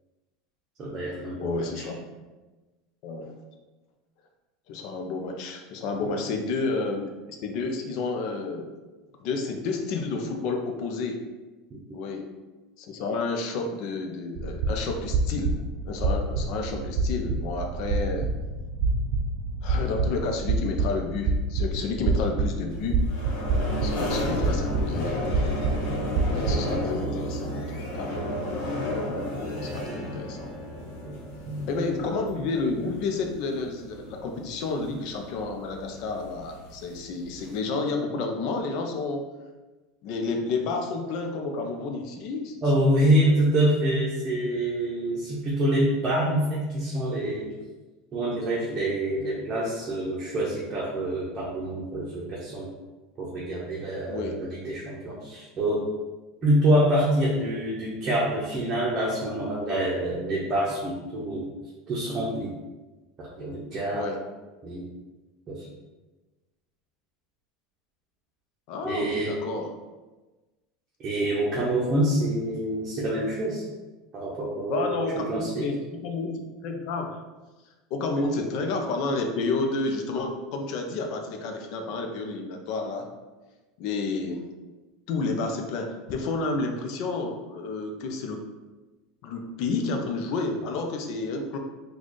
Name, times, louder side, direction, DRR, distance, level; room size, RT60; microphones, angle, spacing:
voice 1, 0.8-1.9 6.0-6.1 29.6-30.2 31.1-31.2 31.5-31.7 42.6-47.5 48.1-52.7 53.2-55.8 56.4-61.4 61.9-62.5 63.2-64.0 64.6-64.8 65.5-65.6 68.8-69.3 71.0-73.6 74.1-75.7, right 1 dB, 30° right, -5 dB, 0.7 m, -26 dB
voice 2, 1.4-1.9 3.0-3.3 4.7-8.7 9.2-11.2 11.9-12.3 12.8-18.3 19.6-23.0 23.8-25.3 26.3-28.2 29.6-30.5 31.7-39.3 40.0-42.9 54.1-54.4 63.9-64.2 68.7-69.7 74.7-77.2 77.9-83.1 83.8-84.5 85.1-88.4 89.2-91.6, left 3 dB, 60° left, 3 dB, 0.6 m, -30 dB
sound 1, 14.4-26.8, right 3 dB, 50° right, 0.3 m, -28 dB
sound 2, 22.7-37.6, left 1 dB, 75° left, 1.0 m, -33 dB
4.0 x 2.3 x 3.1 m, 1.2 s
supercardioid pair, 130°, 0 cm